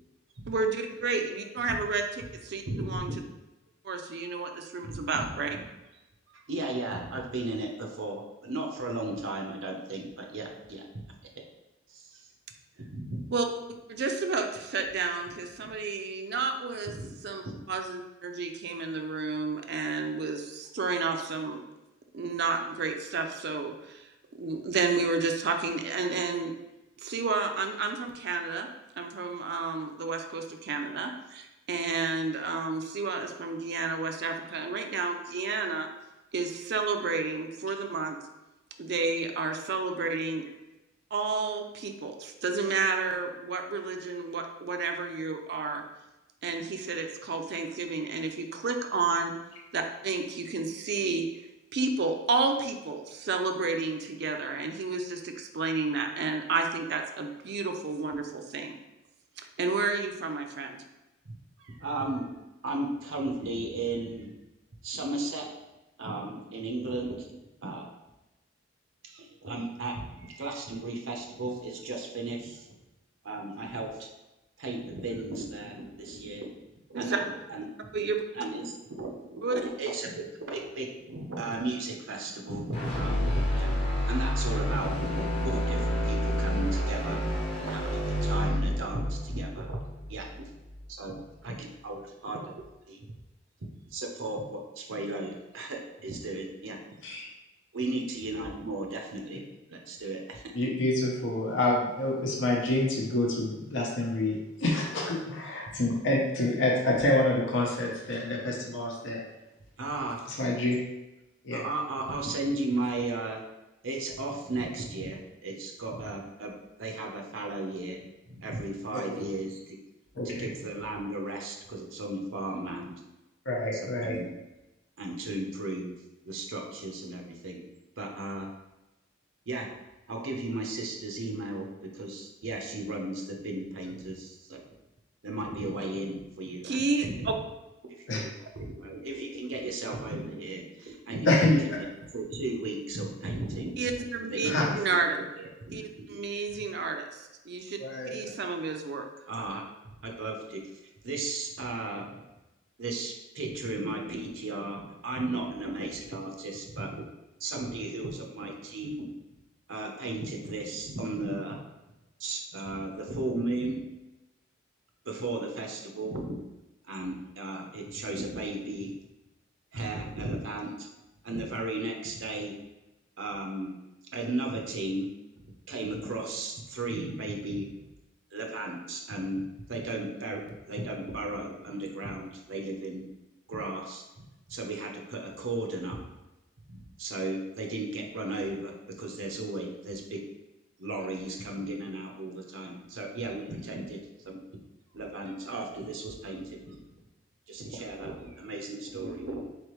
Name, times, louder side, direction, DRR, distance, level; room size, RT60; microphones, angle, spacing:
voice 1, 0.5-3.1 3.8-5.5 13.3-13.5 13.9-16.9 17.2-17.4 17.7-21.6 22.1-24.1 24.4-26.5 27.0-28.7 29.0-35.9 36.3-38.2 38.8-40.4 41.1-45.8 46.4-49.3 49.7-51.3 51.7-58.7 59.4-60.8 76.9-77.0 77.9-78.2 79.4-79.6 136.6-137.1 143.8-145.2 145.7-145.8 146.1-147.8 148.1-149.0, right 4 dB, 55° right, 5 dB, 0.5 m, -31 dB
voice 2, 2.7-3.2 4.8-5.6 6.3-10.9 11.9-12.3 12.8-13.2 16.9-17.1 17.4-17.6 61.2-61.3 61.6-62.3 62.6-64.3 64.8-65.5 66.0-67.9 69.1-72.8 73.2-74.1 74.6-76.5 76.9-77.7 78.3-89.8 90.1-90.4 90.9-92.5 92.9-93.0 93.9-96.8 97.7-99.4 99.7-100.5 105.7-105.8 109.8-110.2 111.5-113.4 113.8-116.5 116.8-119.8 120.2-123.0 123.7-124.3 125.0-125.9 126.2-127.6 128.0-128.5 129.5-129.7 130.1-131.7 131.9-134.6 135.2-137.3 138.0-141.9 142.1-146.2 149.3-149.6 150.0-152.1 152.8-157.0 157.4-159.1 159.7-161.6 162.2-163.8 165.0-166.4 166.9-169.0 169.7-170.9 171.2-172.5 173.2-173.7 174.1-175.1 175.7-177.7 178.3-179.4 179.7-180.4 180.7-183.1 183.5-184.0 184.5-186.0 186.7-188.7 189.0-190.2 190.8-194.4 194.9-196.8 197.5-199.5, right 2 dB, 85° right, 1 dB, 0.8 m, -35 dB
sound 1, 82.7-90.9, equal, 30° left, 0.9 m, -29 dB
voice 3, 100.5-109.2 110.3-110.8 111.4-111.7 118.9-119.2 120.2-120.5 123.5-124.2 138.1-138.2 141.2-141.8 144.4-144.7 147.8-148.1, left 1 dB, 70° left, -2 dB, 0.8 m, -27 dB
4.2 x 3.3 x 3.1 m, 0.98 s
head